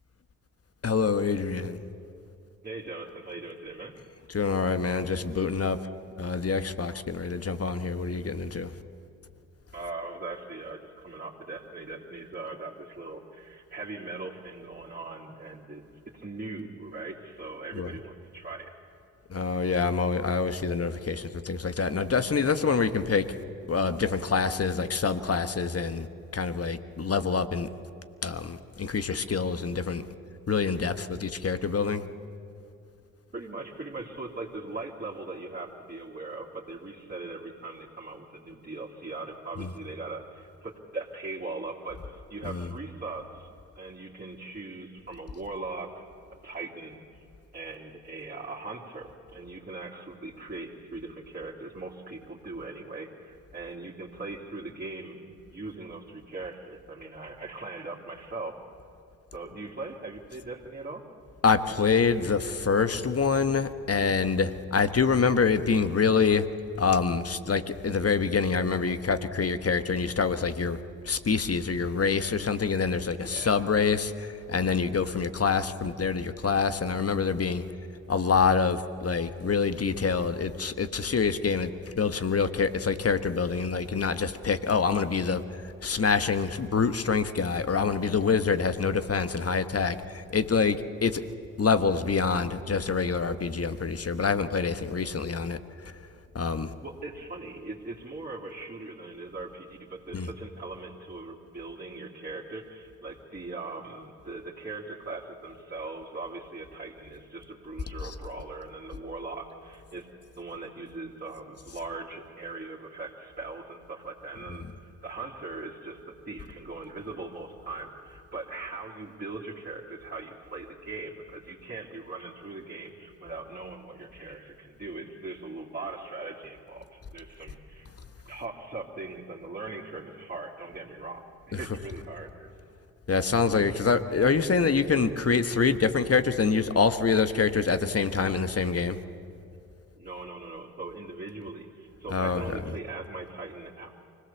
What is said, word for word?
Hello, Adrian. Hey, Jonathan. How you doing today, man? Doing all right, man. Just booting up uh, the Xbox, getting ready to jump on here. What are you getting into? Uh, I was actually uh, just coming off the Destiny. Destiny's uh, got this little heavy metal thing going on, and it's it's new, right? So Yeah. everybody wants to try it. Oh yeah, I'm always I always see the notifications for things like that. Now, Destiny, that's the one where you can pick uh, different classes, like subclasses, and kind of like level up and um, increase your skills and different, really in depth with each character building. Pretty much, pretty much. So it's like this light level that you have to be aware of, but they reset it every time they come out with a new D L C out. Obviously, they gotta put that paywall up, but you have three subs, and you can choose from a warlock, a titan, and a, uh, a hunter, and you can actually create three different characters. Most people do anyway, and you can play through the game using those three characters. I mean, I, I clanned up myself. So, do you play? Have you played Destiny at all? I played the first one, and I do remember it being really, um, s- like at the very beginning, I remember you have to create your character, and you start with like your species or your race or something, and then there's like a sub race, and then you go from your class from there to your class. And I remember there being a lot of like really detailed. It's it's a serious game. It builds some real char- it's like character building, and like not just pick, oh, I'm gonna be the smashing brute strength guy, or I'm gonna be the wizard that has no defense and high attack. It like it's levels beyond just a regular R P G, I'm pretty sure, but I haven't played anything recently on it. Um, Well, it's funny. It, it's more of a shooter than it is R P G, but there's such an element to building your character. Like the um, the, the character classes themselves. Obviously, a titan is just a bruiser or brawler, and then the warlock is the one that uses um, large area of effect spells and stuff like that. And then the hunter is just the thief, can go invisible most times. But how you build your character is how you play the game, because you can't be running through the game without knowing what your character can do. It's, there's a lot of strategy involved. There's some tough, tough things, and the learning curve is hard. Don't get me wrong. It's really hard. yeah, it sounds like it. Because are you saying that you can create three different characters and use all three of those characters at the same time in the same game? No, no, no, no. So individually. So I Oh, can only okay. play as my Titan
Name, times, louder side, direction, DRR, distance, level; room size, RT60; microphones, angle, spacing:
voice 1, 0.8-1.8 4.3-5.8 6.2-8.7 17.7-17.9 19.3-23.2 23.7-26.1 26.3-27.7 28.2-30.0 30.5-32.0 39.6-39.7 42.4-42.7 61.4-66.5 66.8-70.8 71.0-77.6 78.1-81.7 82.0-85.4 85.8-91.2 91.6-95.9 96.3-96.7 100.1-100.3 108.0-108.1 133.1-139.0 142.1-142.6, left 5 dB, 40° left, 11 dB, 1.3 m, -26 dB
voice 2, 2.6-3.9 9.7-15.8 16.1-18.7 33.3-43.5 43.7-46.0 46.4-47.2 47.5-55.2 55.5-58.5 59.3-61.0 73.2-73.5 96.8-110.1 110.4-116.0 116.2-127.9 128.2-131.2 131.6-132.5 139.9-143.9, right 3 dB, 25° right, -7 dB, 3.4 m, -40 dB
25.0 x 18.0 x 7.2 m, 2.6 s
hypercardioid pair, 40°, 38 cm